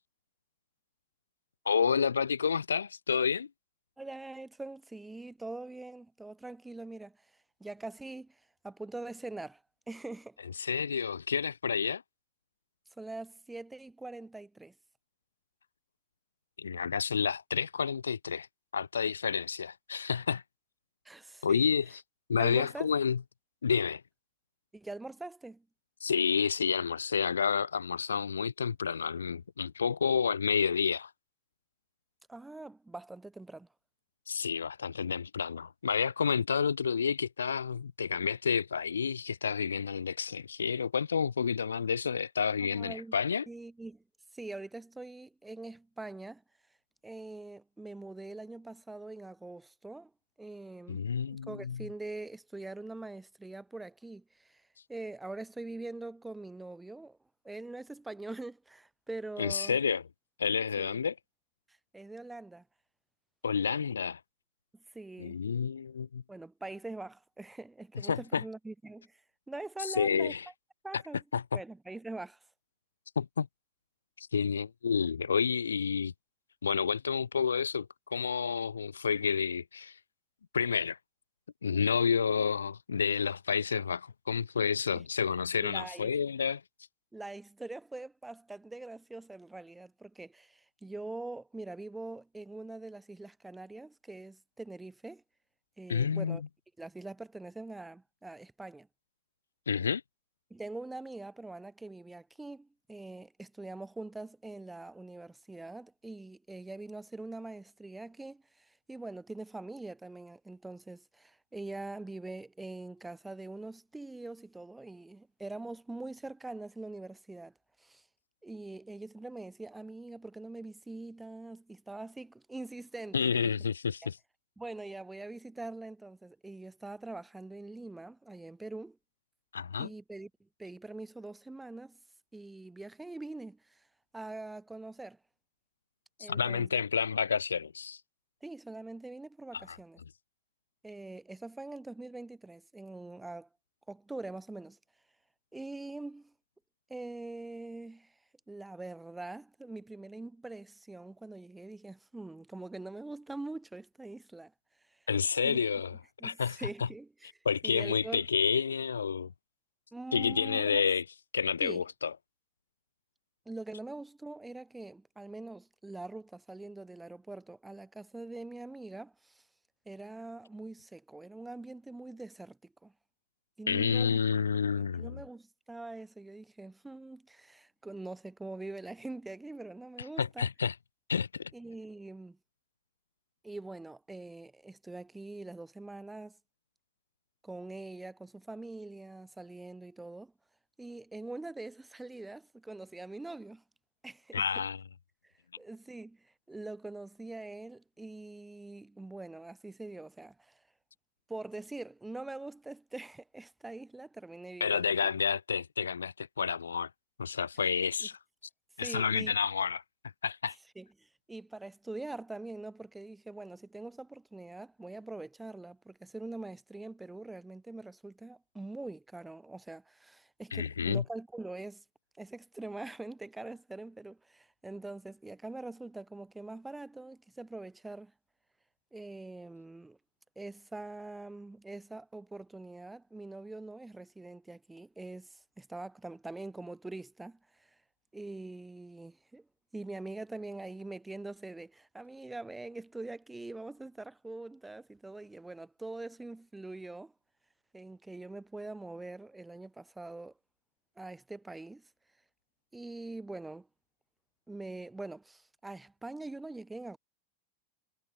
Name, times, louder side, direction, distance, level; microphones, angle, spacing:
voice 1, 1.6-3.5 10.6-12.0 16.6-18.5 18.7-20.4 21.4-22.0 22.3-23.2 23.6-24.0 26.0-31.1 34.3-43.4 50.9-51.8 59.4-60.0 60.4-61.1 63.4-64.2 65.2-66.2 68.1-68.4 69.8-70.4 71.3-71.6 73.1-73.5 74.2-76.1 76.6-80.0 80.5-81.0 81.6-86.6 95.9-96.5 99.7-100.0 123.1-124.2 129.5-129.9 136.2-138.0 139.5-139.8 155.1-156.0 156.2-156.6 157.4-159.3 160.1-161.0 161.3-162.1 173.7-175.2 180.2-180.7 181.1-181.5 194.3-194.8 204.6-206.9 207.2-208.2 208.8-209.8 210.2-210.5 220.5-221.0, left 6 dB, 70° left, 1.6 m, -30 dB
voice 2, 4.0-7.2 7.6-9.6 9.9-10.4 13.0-14.7 21.1-21.8 22.4-22.9 24.7-25.7 32.3-33.7 42.6-43.2 43.5-44.0 44.3-46.4 47.0-50.1 50.4-57.2 57.4-59.8 60.8-61.0 61.7-62.6 64.9-65.4 66.3-69.2 69.5-70.3 70.8-71.2 71.5-72.4 84.9-85.0 85.6-86.1 87.1-95.2 95.8-96.4 96.8-98.9 100.5-118.0 118.4-123.5 124.0-124.1 124.6-129.0 129.8-132.0 132.3-133.8 134.1-135.2 136.2-136.7 138.4-140.0 140.8-143.5 143.9-144.8 145.5-146.3 146.9-148.1 148.5-154.5 154.9-155.0 155.4-155.6 156.2-157.3 157.6-158.2 159.9-160.8 161.6-161.8 163.5-169.4 169.9-172.9 173.6-174.2 174.8-180.5 181.5-182.4 183.4-186.4 187.4-190.3 190.8-193.6 194.0-194.6 195.6-200.6 201.3-205.1 208.0-208.1 208.8-209.4 210.8-221.8 222.2-228.1 228.9-230.0 230.4-237.7 238.1-239.5 239.7-247.1 247.7-250.3 251.0-251.8 252.7-253.7 254.5-257.0, right 2 dB, 5° right, 3.5 m, -44 dB
figure-of-eight pair, 90°, 0 cm